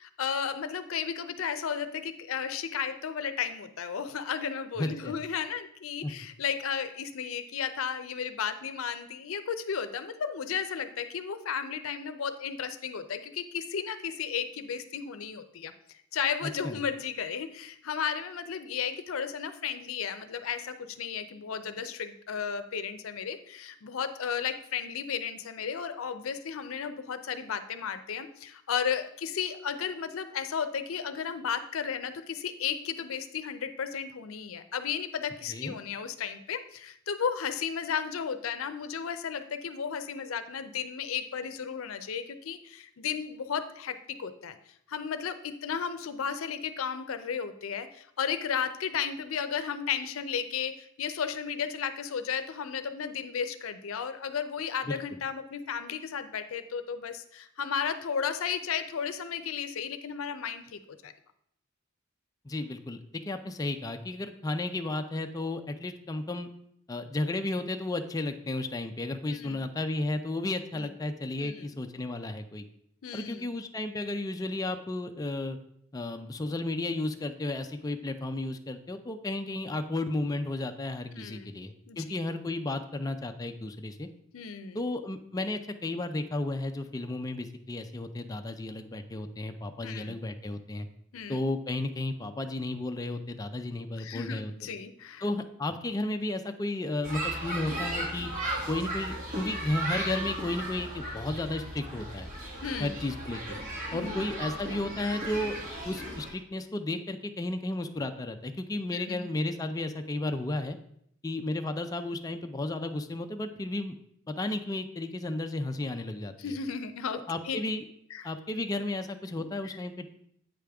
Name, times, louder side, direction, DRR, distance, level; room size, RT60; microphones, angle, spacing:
voice 1, 0.0-15.7 16.1-44.6 44.9-61.1 69.3-69.6 70.7-70.9 71.4-71.7 73.0-73.5 81.1-81.5 81.9-82.0 84.3-84.8 89.8-90.1 91.1-91.4 94.0-95.2 102.6-102.9 103.9-104.2 108.9-109.3 116.4-117.6 118.1-118.3 119.6-119.8, left 7 dB, 85° left, 10 dB, 0.5 m, -34 dB
voice 2, 4.8-5.1 6.0-6.1 16.6-16.8 35.5-35.7 54.9-55.0 62.4-66.5 66.9-72.7 73.1-75.6 75.9-84.1 84.7-90.9 91.3-94.5 95.2-98.3 98.7-102.3 102.8-103.6 103.9-105.6 105.8-110.8 111.2-113.9 114.3-116.5 117.3-117.8 118.2-120.1, left 2 dB, 20° left, 6 dB, 0.4 m, -33 dB
sound 1, 97.0-106.3, right 1 dB, 45° right, 1.6 m, -36 dB
8.3 x 5.0 x 3.4 m, 0.71 s
head